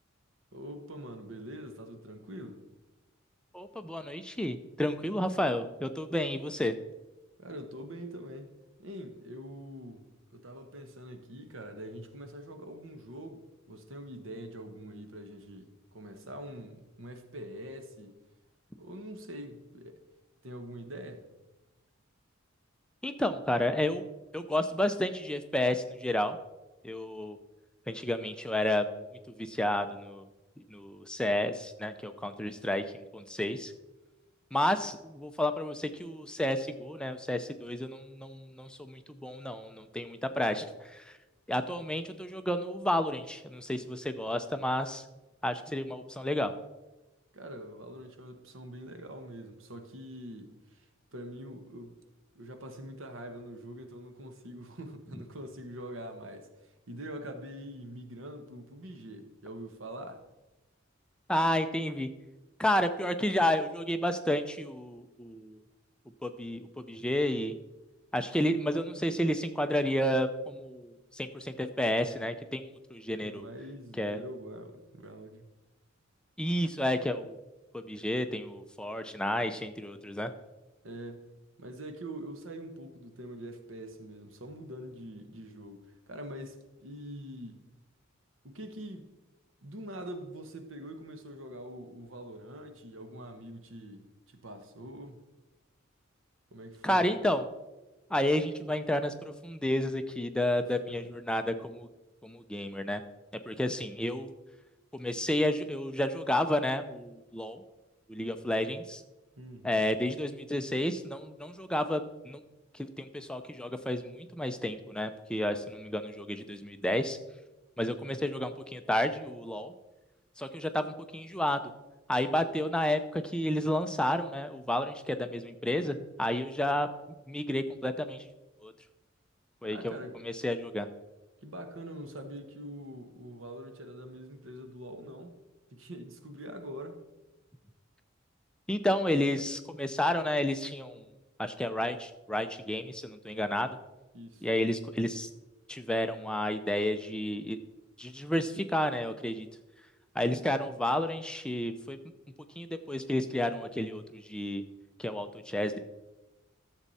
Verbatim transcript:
Opa, mano, beleza? Tá tudo tranquilo? Opa, boa noite. Tranquilo, Rafael? Eu tô bem, e você? Cara, eu tô bem também. Hein, eu, eu tava pensando aqui, cara, da gente começar a jogar algum jogo. Você tem uma ideia de algum aí pra gente começar? Um, um F P S? Ou não sei, é, tem alguma ideia? Então, cara, eu, eu gosto bastante de F P S no geral. Eu, antigamente, eu era muito viciado no, no C S, né, que é o Counter-Strike um ponto seis. Mas vou falar pra você que o C S G O, né, o C S dois, eu não, não, não sou muito bom, não. Não tenho muita prática. Atualmente, eu tô jogando o Valorant. Eu não sei se você gosta, mas acho que seria uma opção legal. Cara, o Valorant é uma opção bem legal mesmo. Só que, pra mim, eu, eu, eu já passei muita raiva no jogo, então eu não consigo, eu não consigo jogar mais. E daí eu acabei migrando pro, pro B G. Já ouviu falar? Ah, entendi. Cara, pior que já, eu joguei bastante o, o, o Pub, o P U B G e acho que ele, mas eu não sei se ele se enquadraria como cem por cento F P S, né? Que tem outro É gênero mais que é Battleground. isso, é que é o P U B G, tem o Fortnite, entre outros, né? É, mas é que eu, eu saí um pouco do tema de F P S mesmo, só mudando de, de jogo. Cara, mas e o que que do nada você pegou e começou a jogar o, o Valorant? Algum amigo te, te passou? Como é que Cara, foi? então, aí a gente vai entrar nas profundezas aqui da, da minha jornada como, como gamer, né? É porque assim, eu comecei a, jo- eu já jogava, né, o LoL, o League of Legends, Hum. é, desde dois mil e dezesseis, não, não jogava, não, que tem um pessoal que joga faz muito mais tempo, né? Porque, ah, se não me engano, o jogo é de dois mil e dez, mas eu comecei a jogar um pouquinho tarde, o LoL, só que eu já estava um pouquinho enjoado. Aí bateu na época que eles lançaram, né, o Valorant, que é da mesma empresa, aí eu já migrei completamente pro outro. Foi aí Ah, que eu cara, comecei a jogar. que bacana, eu não sabia que o, o Valorant era da mesma empresa do LoL, não. Fiquei descobri agora. Então, eles começaram, né, eles tinham, acho que é Riot, Riot Games, se eu não estou enganado, e Isso. aí eles, eles tiveram a ideia de, de diversificar, né, eu acredito. Aí eles criaram o Valorant, e foi um pouquinho depois que eles criaram aquele outro de, que é o Auto Chess.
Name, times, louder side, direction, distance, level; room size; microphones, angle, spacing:
voice 1, 0.5-2.7 7.4-8.5 8.8-18.1 18.8-20.0 20.4-21.3 47.3-52.0 52.3-60.2 73.1-75.6 80.8-87.7 88.4-89.1 89.6-95.3 96.5-97.1 101.0-101.1 109.4-109.8 129.6-130.2 131.4-135.3 135.7-137.0 144.1-144.5, right 1 dB, 75° right, 1.2 m, -44 dB
voice 2, 3.5-6.7 23.0-24.0 24.3-26.4 26.8-27.4 27.9-29.0 29.4-30.3 30.7-32.8 33.1-33.7 34.5-41.1 41.5-45.0 45.4-46.5 61.3-62.1 62.6-65.6 66.2-67.5 68.1-72.7 72.9-73.5 74.0-74.2 76.4-77.4 77.9-80.3 96.8-97.5 98.1-101.9 102.2-103.0 103.5-104.3 104.9-107.6 108.1-109.0 109.6-112.4 112.7-117.2 117.8-119.7 120.4-121.6 122.1-126.9 127.3-128.3 128.6-128.7 129.6-129.9 130.2-130.9 138.7-141.0 141.4-143.7 144.4-145.3 145.7-147.6 148.0-149.5 150.1-152.0 152.6-154.6 155.0-155.8, left 1 dB, 5° left, 0.5 m, -31 dB
13.0 x 7.3 x 4.1 m
head